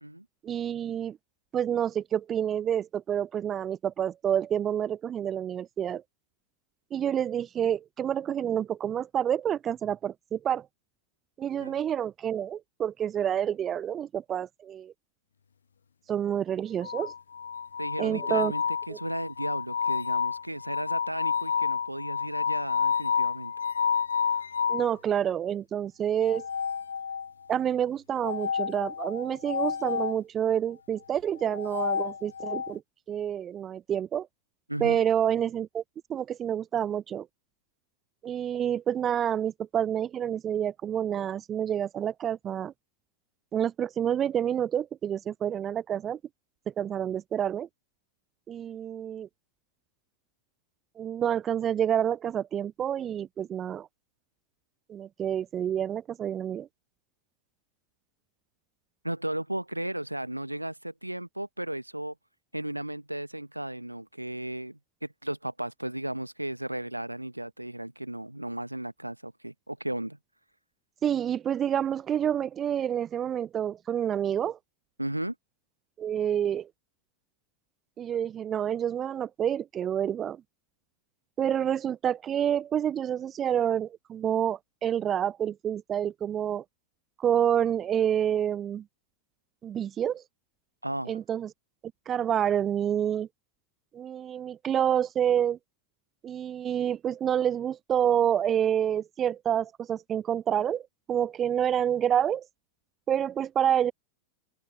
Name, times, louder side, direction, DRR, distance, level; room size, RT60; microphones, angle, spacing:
voice 1, 0.4-1.2 1.5-6.0 6.9-10.7 11.4-14.9 16.1-17.1 18.0-18.5 18.9-19.0 24.7-26.5 27.5-32.8 33.1-34.3 34.8-35.8 36.1-37.3 38.2-42.7 43.5-46.2 46.8-47.7 48.5-49.3 51.0-53.9 54.9-56.7 71.0-74.6 76.0-76.7 78.0-80.4 81.4-86.6 87.2-88.8 89.6-90.2 91.1-91.5 92.1-93.3 93.9-95.6 96.2-102.5 103.1-103.9, right 9 dB, 25° right, 0.5 m, -28 dB
sound 1, 16.8-24.9 26.2-27.5 28.2-30.2 31.4-32.7, left 6 dB, 70° left, 1.0 m, -30 dB
voice 2, 17.8-23.5 34.7-35.1 59.0-62.1 62.5-70.2 75.0-75.3 90.8-91.2, right 1 dB, 85° right, 1.2 m, -35 dB
open air
figure-of-eight pair, 90°, 0 cm